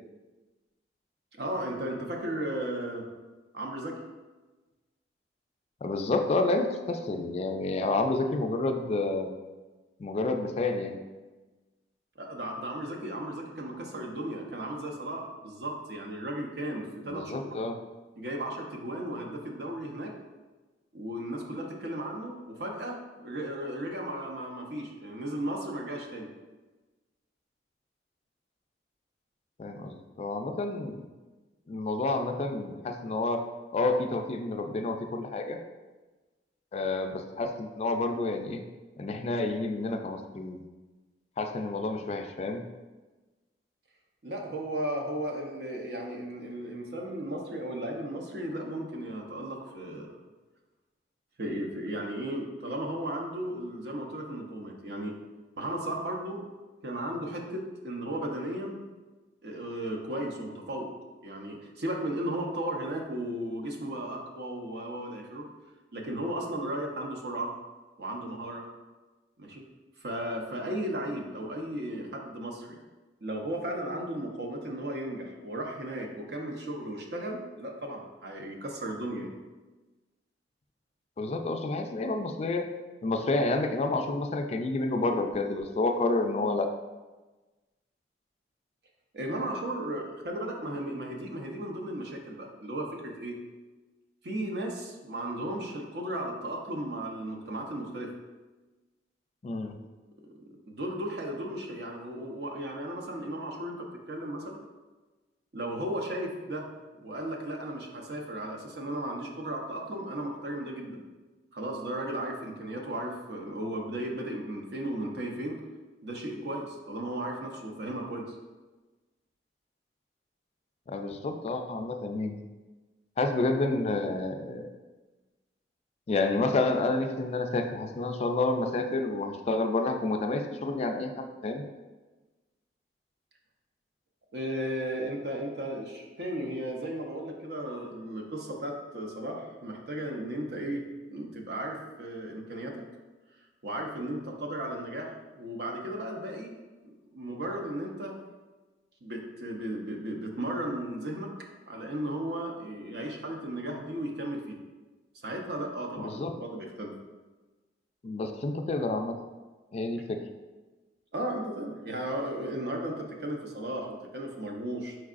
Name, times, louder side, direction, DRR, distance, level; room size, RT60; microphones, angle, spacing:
voice 1, 1.4-3.1 3.5-4.0 12.2-17.6 18.2-20.1 20.9-26.3 44.2-50.1 51.4-55.1 55.6-56.4 56.8-58.8 59.4-60.9 61.2-65.5 65.9-67.5 68.0-68.6 69.4-69.7 70.0-72.8 73.2-79.3 89.1-93.4 94.2-98.1 100.5-104.6 105.5-106.7 106.9-111.0 111.5-115.6 116.0-118.4 134.3-142.9 143.6-146.6 146.8-148.2 149.0-151.3 151.7-154.6 155.2-156.9 161.1-164.9, right 1 dB, 65° right, 1 dB, 0.7 m, -35 dB
voice 2, 5.8-9.3 10.0-11.0 17.0-17.8 29.6-31.1 31.7-33.4 33.7-35.6 36.7-38.6 39.0-40.6 41.4-42.6 81.2-82.7 83.0-86.7 99.4-99.8 120.9-122.4 123.2-124.7 126.1-131.6 156.0-156.3 158.0-159.2 159.7-160.2, left 2 dB, 35° left, 5 dB, 0.3 m, -29 dB
4.7 x 4.5 x 2.4 m, 1.2 s
head